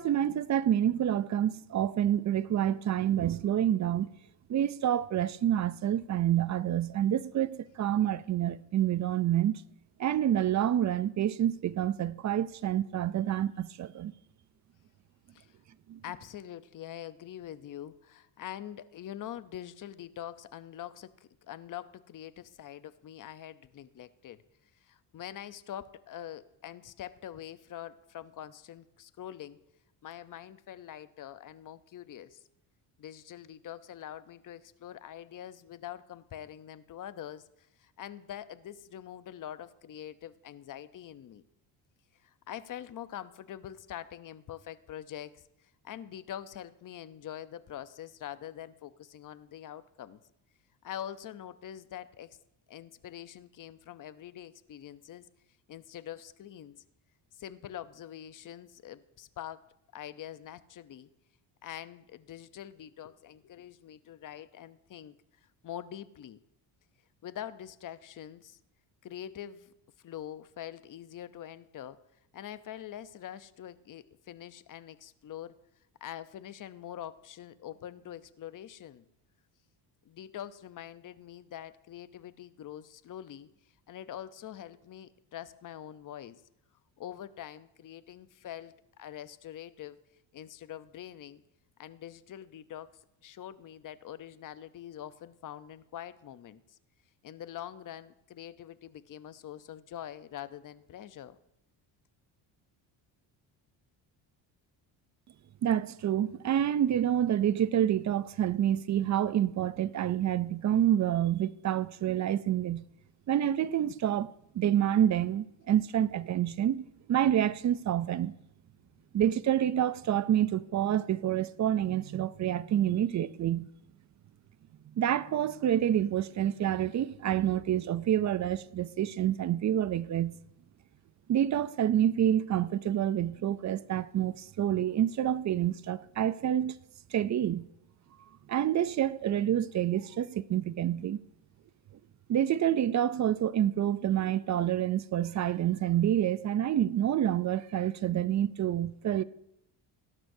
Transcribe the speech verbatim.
Reminds us that meaningful outcomes often require time. By slowing down, we stop rushing ourselves and others, and this creates a calmer inner environment. And in the long run, patience becomes a quiet strength rather than a struggle. Absolutely, I agree with you. And you know, digital detox unlocks a unlocked a creative side of me I had neglected. When I stopped uh, and stepped away from from constant scrolling, my mind felt lighter and more curious. Digital detox allowed me to explore ideas without comparing them to others, and that this removed a lot of creative anxiety in me. I felt more comfortable starting imperfect projects, and detox helped me enjoy the process rather than focusing on the outcomes. I also noticed that ex- inspiration came from everyday experiences instead of screens. Simple observations uh, sparked ideas naturally, and digital detox encouraged me to write and think more deeply. Without distractions, creative flow felt easier to enter, and I felt less rushed to e- finish and explore, uh, finish and more option open to exploration. Detox reminded me that creativity grows slowly, and it also helped me trust my own voice. Over time, creating felt uh, restorative instead of draining, and digital detox showed me that originality is often found in quiet moments. In the long run, creativity became a source of joy rather than pressure. That's true. And you know, the digital detox helped me see how important I had become uh, without realizing it. When everything stopped demanding instant attention, my reaction softened. Digital detox taught me to pause before responding instead of reacting immediately. That pause created emotional clarity. I noticed a fewer rushed decisions and fewer regrets. Detox helped me feel comfortable with progress that moves slowly. Instead of feeling stuck, I felt steady. And this shift reduced daily stress significantly. Digital detox also improved my tolerance for silence and delays, and I no longer felt the need to fill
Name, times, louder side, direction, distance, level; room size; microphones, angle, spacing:
voice 1, 0.0-4.1 4.5-9.6 10.0-14.1 15.9-16.0 105.6-112.8 113.3-118.3 119.1-123.7 125.0-130.3 131.3-136.8 137.1-137.7 138.5-141.2 142.3-149.2, right 11 dB, 40° right, 0.5 m, -28 dB
voice 2, 16.0-24.4 24.8-29.6 30.0-32.4 33.0-37.5 37.8-41.4 42.2-45.4 45.8-50.2 50.8-52.4 52.7-55.3 55.7-56.8 57.3-59.6 59.9-61.1 61.6-65.1 65.6-66.4 67.2-68.6 69.0-69.7 70.0-72.0 72.3-75.5 76.0-79.0 80.0-83.5 83.9-86.4 87.0-90.0 90.3-91.4 91.8-92.9 93.2-96.8 97.2-101.4, left 11 dB, 45° left, 0.7 m, -44 dB
18.0 x 12.5 x 2.7 m
cardioid pair, 95°, 46 cm